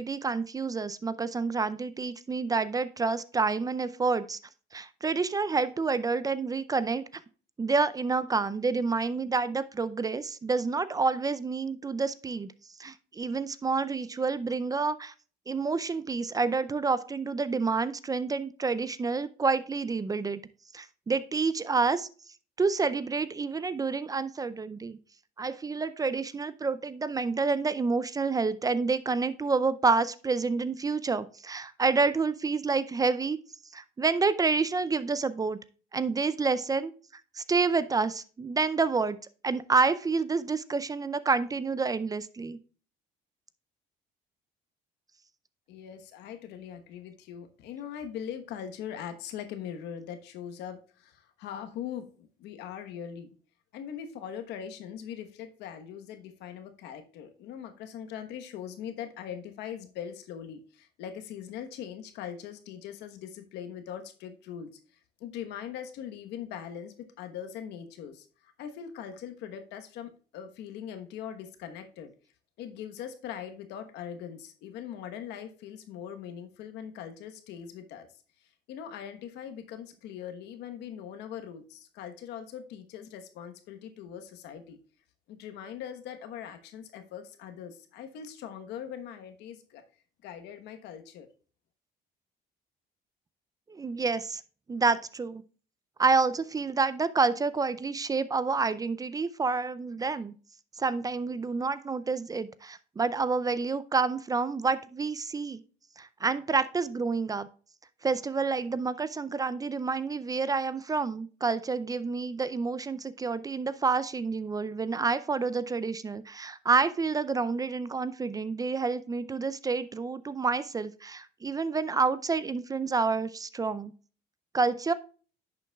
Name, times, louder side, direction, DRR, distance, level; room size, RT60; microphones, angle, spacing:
voice 1, 0.0-4.4 4.7-7.0 7.6-12.5 12.8-15.1 15.5-20.4 20.7-22.1 22.6-25.0 25.4-33.4 33.7-35.6 35.9-36.9 37.3-39.2 39.4-42.6 93.7-94.4 94.7-95.4 96.0-100.3 100.8-105.6 106.0-107.5 108.0-123.9 124.5-124.9, right 4 dB, 20° right, 15 dB, 0.4 m, -28 dB
voice 2, 45.7-53.3 53.7-64.8 65.2-72.1 72.6-78.1 78.4-84.8 85.3-89.8 90.2-91.3, left 9 dB, 85° left, 7 dB, 1.2 m, -41 dB
10.5 x 7.0 x 2.3 m, 0.39 s
cardioid pair, 110°, 17 cm